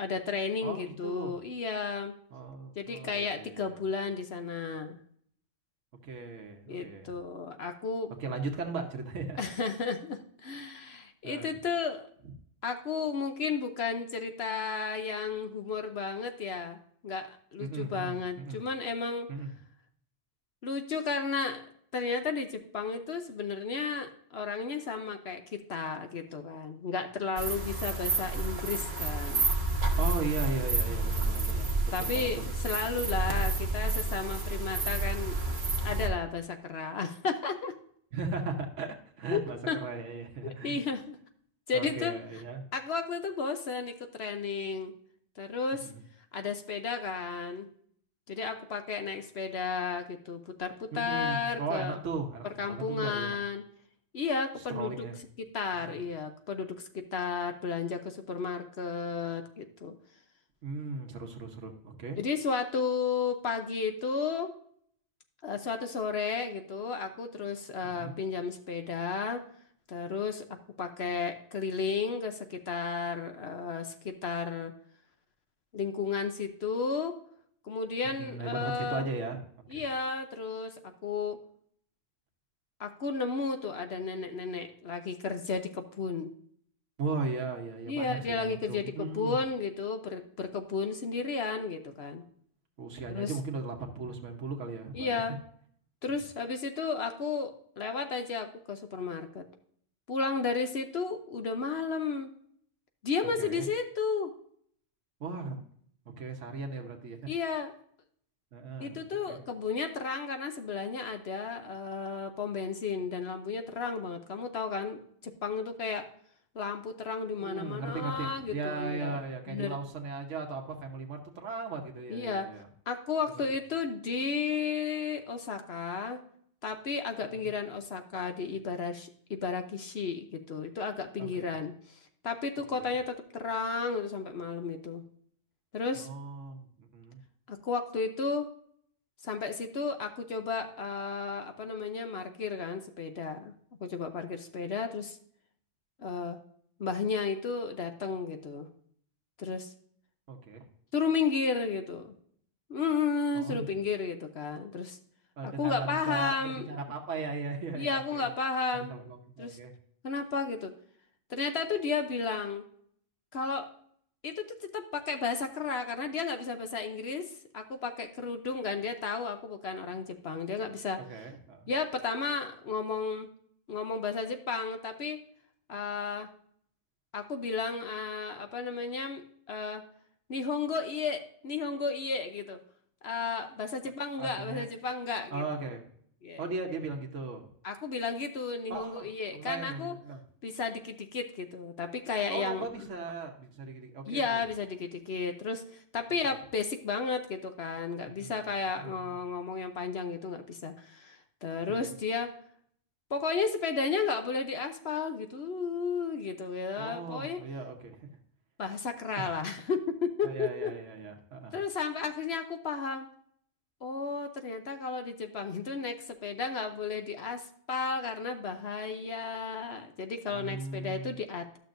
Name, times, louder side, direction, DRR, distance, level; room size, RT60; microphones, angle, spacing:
voice 1, 0.0-2.2 2.8-5.0 6.7-8.1 9.4-12.0 12.6-16.8 17.0-19.3 20.6-21.6 21.9-29.5 31.9-32.4 32.6-35.4 35.8-37.7 39.3-39.4 39.7-39.8 40.6-41.2 41.7-42.1 42.7-44.9 45.4-45.9 46.3-47.7 48.3-52.0 52.6-53.6 54.1-54.9 55.5-60.0 62.2-64.5 65.4-69.4 69.9-70.4 70.8-74.7 75.7-77.1 77.6-79.1 79.7-81.4 82.8-86.3 87.9-92.2 93.1-93.3 94.9-95.4 96.0-99.4 100.1-102.3 103.0-104.3 107.3-107.7 108.8-116.1 116.5-119.2 119.5-119.8 122.1-122.5 122.9-126.2 126.6-132.0 132.2-135.0 135.7-136.1 137.5-138.5 139.2-143.5 143.8-145.2 146.0-146.4 146.8-148.7 149.4-149.7 150.9-152.1 152.7-155.0 155.4-156.7 157.7-159.0 159.4-159.6 160.0-160.7 161.3-162.6 163.3-163.7 164.2-171.0 171.7-173.3 173.7-175.2 175.7-176.3 177.1-179.2 179.5-179.8 180.3-182.6 183.0-185.4 186.2-186.4 187.6-189.9 190.4-192.7 194.1-202.3 203.1-207.4 208.6-210.7 211.5-213.1 213.8-221.6, left 5 dB, 65° left, 7 dB, 1.0 m, -33 dB
voice 2, 0.6-1.3 2.3-3.8 6.0-7.2 8.2-9.4 11.2-11.5 12.2-12.3 17.6-18.6 19.3-19.5 30.0-31.7 32.0-32.4 38.1-40.8 41.7-42.7 45.8-46.0 50.9-53.4 54.6-55.2 55.8-56.0 60.6-62.2 67.8-68.2 78.0-79.4 79.7-79.8 87.0-89.4 92.8-95.4 96.1-96.2 103.4-103.7 105.2-105.6 106.1-107.3 108.5-109.0 109.3-109.4 117.4-122.7 127.3-127.5 131.2-131.5 132.7-132.9 135.9-137.2 150.3-150.7 153.3-153.7 155.4-158.3 158.7-159.7 171.0-171.7 184.2-184.7 185.3-185.9 186.4-187.5 188.7-190.2 192.3-194.4 196.2-196.3 198.0-198.5 198.8-199.2 201.7-201.9 206.8-208.1 209.2-209.3 210.2-211.6 220.3-221.2, right 4 dB, 85° right, 2 dB, 1.4 m, -37 dB
Night sounds of Holland, 27.4-36.1, right 2 dB, 45° right, 1.0 m, -30 dB
12.0 x 6.5 x 2.5 m, 0.63 s
omnidirectional pair, 1.2 m